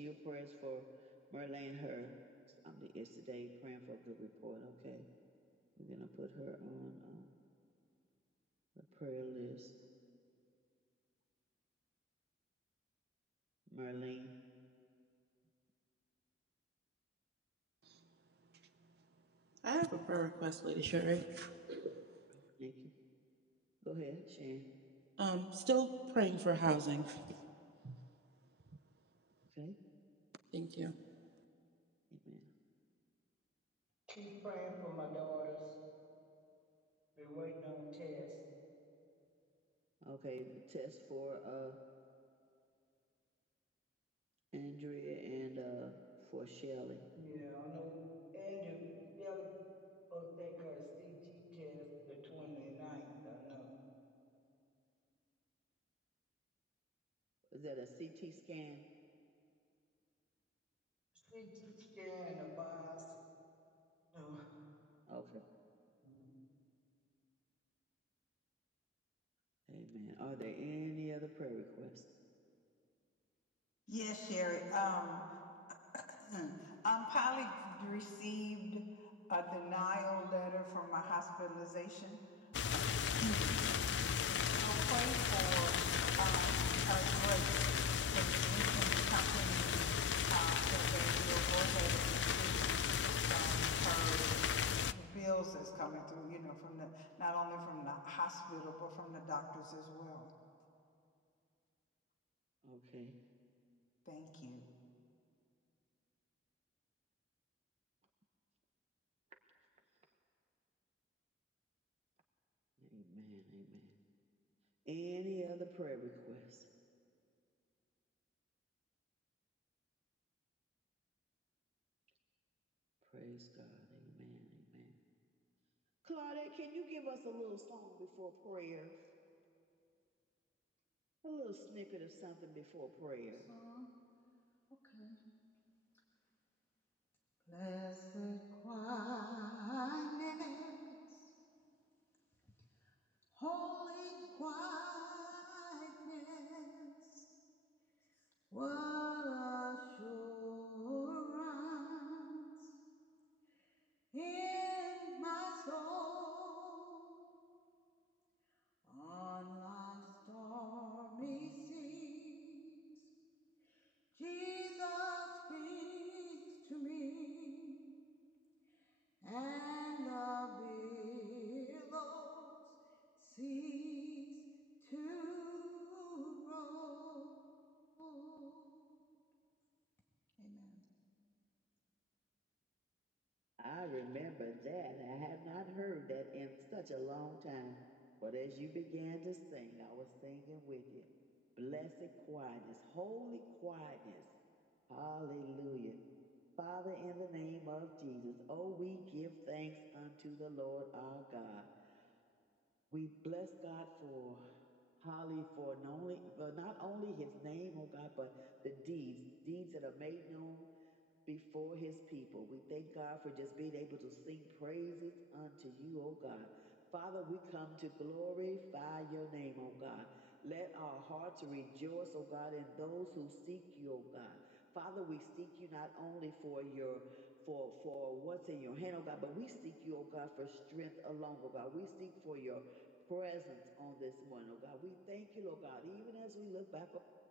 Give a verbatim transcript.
Your prayers for Marlene Her um, yesterday, praying for a good report. Okay, we're gonna put her on um, the prayer list. Marlene. I have a prayer request, Lady Sherry. Thank you. Go ahead, Shan. Um, still praying for housing. Okay. Thank you. Amen. Keep praying for my daughters. Been waiting on tests. Okay, the test for uh Andrea and uh for Shelly. Yeah, I know Andrew Shelly supposed to take her C T test the twenty-ninth, I know. Is that a C T scan? C T scan and a biopsy. Oh. Okay. Amen. Are there any other prayer requests? Yes, Sherry. Um, I'm probably received a denial letter for my hospitalization. I'll pray for um, her grace for the insurance company uh, that they will go ahead and receive um, her bills that's coming through, you know, from the not only from the hospital but from the doctors as well. Okay. Thank you. Amen, amen. Any other prayer requests? Praise God, amen, amen. Claudette, can you give us a little song before prayer? A little snippet of something before prayer. Song? Okay. Blessed quietness, holy quietness, what assurance in my soul, on life's stormy seas, Jesus speaks to me, and the billows cease to roll. Amen. I remember that. I have not heard that in such a long time. But as you began to sing, I was singing with you. Blessed quietness, holy quietness. Hallelujah. Father, in the name of Jesus, oh, we give thanks unto the Lord our God. We bless God for, hallelujah, for not only, for not only his name, oh God, but the deeds, deeds that are made known before his people. We thank God for just being able to sing praises unto you, oh God. Father, we come to glorify your name, oh God. Let our hearts rejoice, oh God, in those who seek you, oh God. Father, we seek you not only for your for for what's in your hand, oh God, but we seek you, oh God, for strength alone, oh God. We seek for your presence on this morning, oh God. We thank you, Lord God, even as we look back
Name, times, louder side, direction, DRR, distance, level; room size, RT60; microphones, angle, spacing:
voice 1, 0.0-2.1 2.6-5.1 5.8-7.3 8.8-9.7 13.7-14.3 22.3-22.8 23.8-24.7 29.5-29.8 32.1-32.5 40.0-41.8 44.5-47.1 57.5-58.9 65.1-65.5 69.7-72.0 102.6-103.2 112.8-113.9 114.9-116.7 123.0-125.0 126.0-129.0 131.2-133.5 183.6-187.8 188.2-191.1 191.6-194.2 194.9-196.0 196.6-202.1 202.9-204.6 205.0-209.2 209.5-210.7 211.3-237.0, right 2 dB, 35° right, 5 dB, 0.9 m, -48 dB
voice 2, 19.6-22.0 25.2-27.2 27.8-28.0 30.5-30.9, right 3 dB, 60° right, 10 dB, 0.7 m, -37 dB
voice 3, 34.1-35.7 37.2-38.4 47.2-48.0 48.3-48.8 49.2-49.5 50.1-53.7 61.3-63.2 64.1-64.5 66.0-66.3, equal, 5° right, -5 dB, 7.4 m, -48 dB
voice 4, 73.9-75.2 75.9-82.2 82.7-82.8 83.1-83.6 84.5-92.7 93.3-94.4 94.9-100.3 104.1-104.7, left 2 dB, 45° left, 2 dB, 1.8 m, -41 dB
sound 1, 82.5-94.9, left 7 dB, 80° left, 0.6 m, -35 dB
voice 5, 133.5-133.9 134.8-135.2 137.5-141.3 143.3-147.3 148.5-152.8 154.1-157.4 158.9-163.0 163.7-163.8 164.1-167.9 169.2-172.7 173.2-174.4 174.8-177.3 178.0-179.0 180.4-180.8, equal, 15° left, -2 dB, 1.9 m, -47 dB
24.5 x 21.0 x 8.4 m, 2.5 s
head